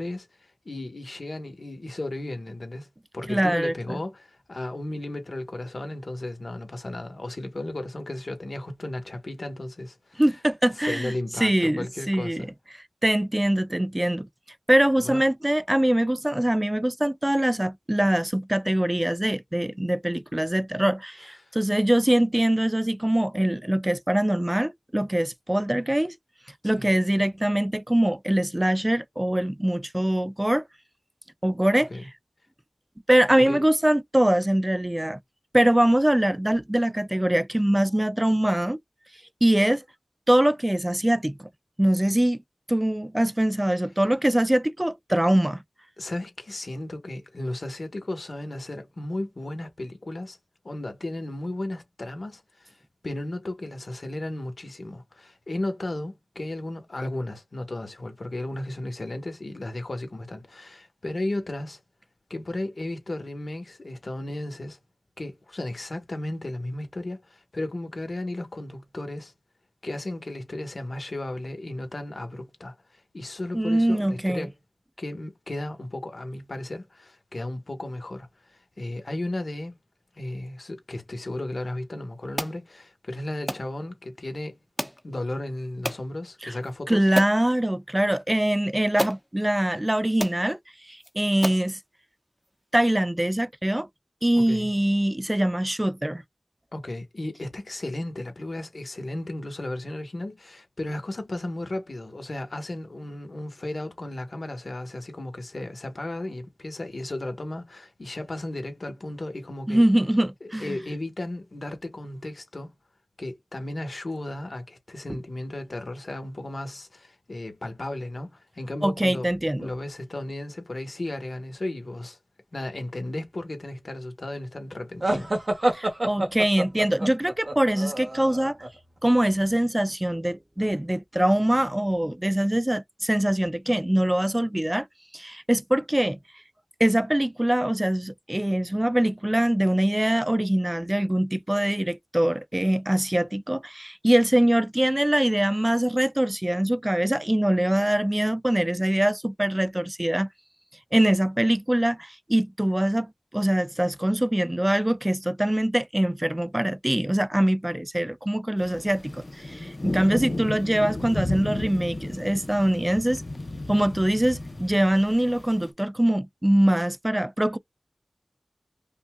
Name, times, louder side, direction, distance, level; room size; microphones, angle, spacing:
voice 1, 0.0-2.9 3.1-10.2 10.7-12.5 15.0-15.2 21.4-21.5 26.6-26.9 31.9-32.1 33.4-33.6 46.0-50.4 50.6-52.8 53.0-61.8 62.3-64.8 65.2-69.3 69.8-74.5 75.0-79.8 80.1-84.6 85.0-87.1 94.5-94.7 96.7-109.8 110.4-112.7 113.2-122.2 122.5-125.3 125.6-125.9, left 1 dB, 85° left, 1.2 m, -34 dB
voice 2, 3.3-4.0 10.2-11.1 11.4-12.5 13.0-14.3 14.7-26.2 26.6-30.6 31.4-31.9 33.1-35.2 35.5-38.8 39.4-39.8 40.3-41.5 41.8-42.4 42.7-45.6 73.5-74.5 86.4-86.5 86.9-90.6 90.9-91.8 92.7-93.9 94.2-96.2 109.7-110.8 115.1-115.2 118.8-119.7 125.7-128.6 129.0-134.9 135.1-136.2 136.8-150.3 150.9-163.2 163.7-167.6, right 1 dB, 20° right, 0.4 m, -23 dB
sound 1, 82.4-82.6 83.5-83.7 84.8-85.0 85.8-86.0 86.6-86.7 87.2-87.4 88.4-88.5 89.0-89.2 89.9-90.0 90.2-90.4 91.0-91.1 91.4-91.7, equal, ahead, 0.8 m, -29 dB
sound 2, 125.0-128.7, right 1 dB, 65° right, 1.1 m, -27 dB
sound 3, 158.6-165.7, left 2 dB, 60° left, 0.7 m, -33 dB
5.2 x 2.2 x 2.2 m
wide cardioid pair, 45°, 0 cm